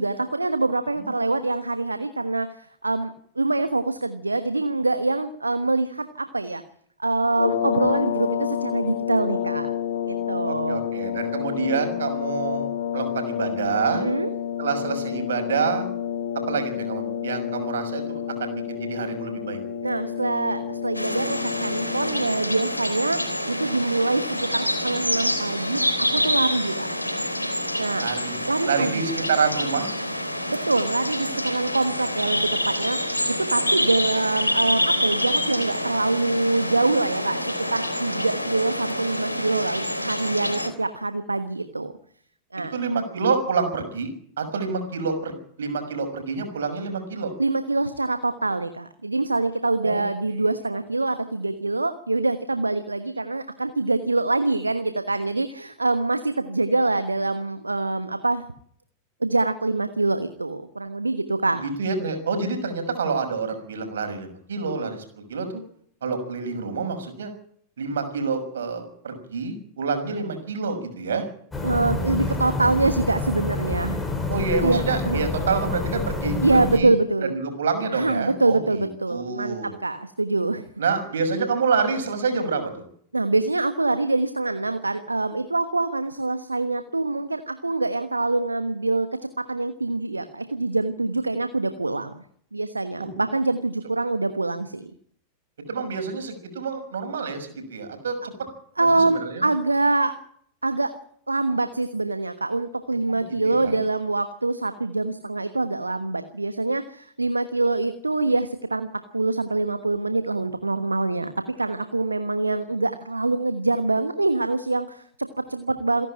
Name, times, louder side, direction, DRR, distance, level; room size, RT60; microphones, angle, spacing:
voice 1, 0.0-6.6 7.0-9.7 10.1-10.8 13.9-14.3 19.8-26.9 27.8-28.0 28.4-29.1 30.5-41.9 42.5-42.7 47.4-58.4 59.2-61.7 71.6-74.0 74.6-75.2 76.4-77.3 77.9-80.6 83.1-89.1 89.4-92.2 92.5-94.9 98.8-100.1 100.6-101.0 101.3-111.3 111.6-116.1, right 2 dB, 80° right, 10 dB, 1.2 m, -25 dB
voice 2, 1.0-1.4 10.5-14.0 14.6-15.9 16.3-19.6 28.0-28.4 28.6-29.9 42.7-47.3 49.8-50.0 61.6-65.5 66.0-67.3 67.8-71.2 74.3-76.9 77.3-79.7 80.8-82.8 93.0-93.1 95.7-98.3 98.8-99.4 103.1-103.8, right 5 dB, 65° right, 7 dB, 6.2 m, -27 dB
sound 1, 7.3-22.4, left 9 dB, 65° left, 2.0 m, -29 dB
sound 2, 20.9-40.7, left 1 dB, 85° left, 3.5 m, -27 dB
sound 3, 71.5-76.8, left 3 dB, 10° left, 5.2 m, -28 dB
27.5 x 11.5 x 8.8 m, 0.64 s
figure-of-eight pair, 90°, 0 cm